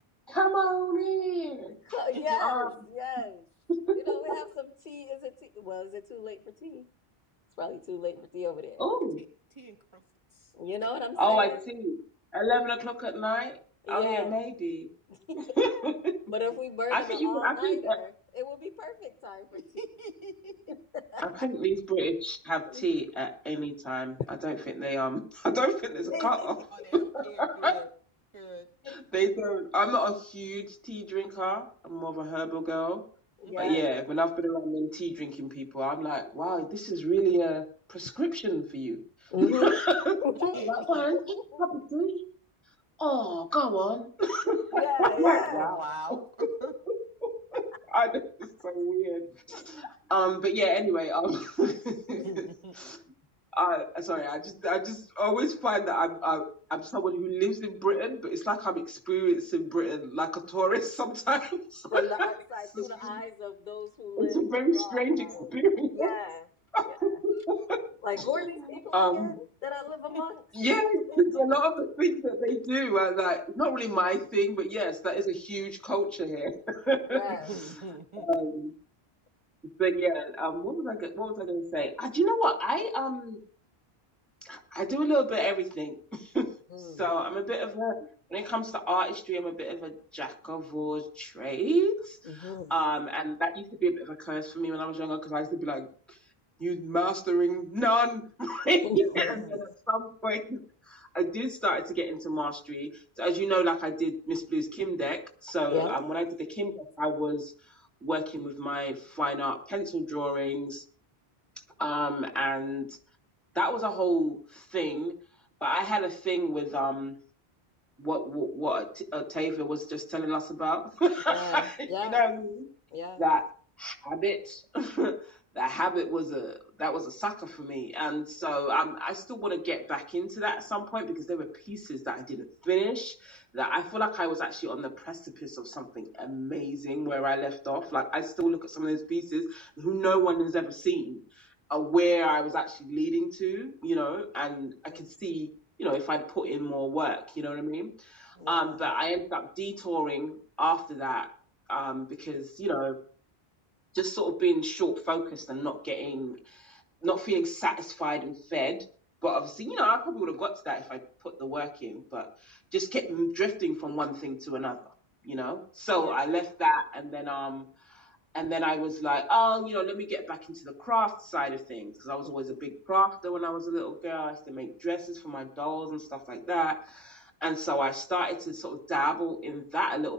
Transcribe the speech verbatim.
Come on in. Yes, Um, yes. You know, we have some tea. Is it tea? Well, is it too late for tea? It's probably too late for tea over there. Oh, Tea, tea and crumpets. You know what I'm oh, I saying? see. Eleven o'clock at night. Oh yeah, Yeah. maybe. But if we I burning an think you. I think. that- all-nighter, it would be perfect time for tea. I think these British have tea at any time. I don't think they um. I don't think there's a cut off. Oh, they don't care. Good, good. They don't. I'm not a huge tea drinker. I'm more of a herbal girl. But Yeah. yeah, when I've been around them tea drinking people, I'm like, wow, this is really a prescription for you. hmm That fine. Cup of tea. Oh, go on. Yeah, I'm like, yeah. wow. Wow. I know it's so weird. Um, but yeah, anyway, um, I sorry, I just I just always find that I'm I'm, I'm someone who lives in Britain, but it's like I'm experiencing Britain like a tourist sometimes. The light side through the eyes of those who It's live a very abroad, strange right? experience. Yeah, yeah. Like, who are these people again Um, that I live amongst? yeah, there's a lot of the things that they do are like not really my thing, but yes, that is a huge culture here. Yes. um, but yeah, um, what was I go- what was I going to say? Uh, do you know what I um I do a little bit of everything. Mm. So I'm a bit of a when it comes to artistry, I'm a bit of a jack of all trades. hmm Um, and that used to be a bit of a curse for me when I was younger because I used to be like, you mastering none. And then at some point, I did start to get into mastery. So as you know, like I did Miss Blue's Kim deck. So Yeah. um, when I did the Kim deck, I was working with my fine art pencil drawings, um, and that was a whole thing. But I had a thing with um what what, what Octavia was just telling us about. Yeah. You know Yeah. what I mean? Yeah. That habit. That habit was a that was a sucker for me, and so um, I still want to get back into that at some point because there were pieces that I didn't finish that I feel like I was actually on the precipice of something amazing where I left off. Like I still look at some of those pieces who no one has ever seen, uh, where I was actually leading to, you know, and I could see, you know, if I'd put in more work, you know what I mean? Yeah. Um, but I ended up detouring after that um, because, you know, just sort of being short focused and not getting, not feeling satisfied and fed. But obviously, you know, I probably would have got to that if I put the work in, but just kept drifting from one thing to another, you know? So Yeah. I left that and then, um, and then I was like, oh, you know, let me get back into the craft side of things because I was always a big crafter when I was a little girl. I used to make dresses for my dolls and stuff like that. And so I started to sort of dabble in that a little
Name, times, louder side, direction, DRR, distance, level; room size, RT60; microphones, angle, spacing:
voice 1, 0.3-1.8 2.4-2.7 3.9-4.4 8.8-9.2 11.2-12.0 12.3-13.6 13.9-14.9 15.3-16.1 16.9-17.9 21.2-26.5 26.9-27.7 28.9-33.0 33.6-37.6 37.9-39.0 39.5-40.1 40.6-41.2 41.6-42.2 43.0-45.8 46.9-47.0 47.2-47.6 47.9-48.2 48.6-49.2 49.5-52.5 52.8-53.0 53.5-56.4 56.7-62.0 62.7-63.1 64.2-66.1 66.7-67.8 68.2-68.7 68.9-69.3 70.5-77.2 78.2-78.6 79.8-83.4 84.4-86.5 86.8-88.0 88.3-96.2 96.6-100.6 100.9-102.9 103.2-107.5 108.0-110.8 111.8-113.0 113.5-115.1 115.6-117.1 118.0-122.7 123.2-123.4 123.8-145.5 145.8-151.3 151.7-153.0 153.9-158.8 159.2-161.0 161.4-164.8 165.2-168.1 168.3-180.1, right 1 dB, ahead, 2 dB, 3.4 m, -29 dB
voice 2, 1.7-3.4 4.1-6.9 7.6-8.8 10.5-11.7 13.9-14.4 15.1-15.6 16.3-19.6 20.7-21.5 22.7-22.8 24.2-24.3 26.0-26.5 26.8-26.9 28.8-29.0 33.4-33.8 39.3-39.8 40.2-40.8 41.1-41.6 44.7-45.7 49.8-49.9 52.2-52.3 61.9-64.4 64.7-65.4 66.0-66.4 66.9-67.0 68.0-70.4 71.1-71.2 77.1-77.5 86.7-87.0 92.2-92.7 98.8-99.6 105.7-106.0 121.3-122.2 122.9-123.2 144.9-145.1 148.4-148.8 165.9-166.1 172.2-172.3, left 5 dB, 55° left, 10 dB, 0.8 m, -34 dB
voice 3, 9.6-10.0 10.3-10.5 16.4-16.6 19.5-20.8 26.7-27.9 28.3-28.7 33.4-33.7 40.5-41.1 45.5-46.7 52.2-52.7 70.1-70.2 71.1-71.4 77.3-78.3 99.1-99.6 148.3-148.5, right 2 dB, 30° right, 4 dB, 1.0 m, -41 dB
21.5 x 12.5 x 2.7 m, 0.42 s
omnidirectional pair, 1.1 m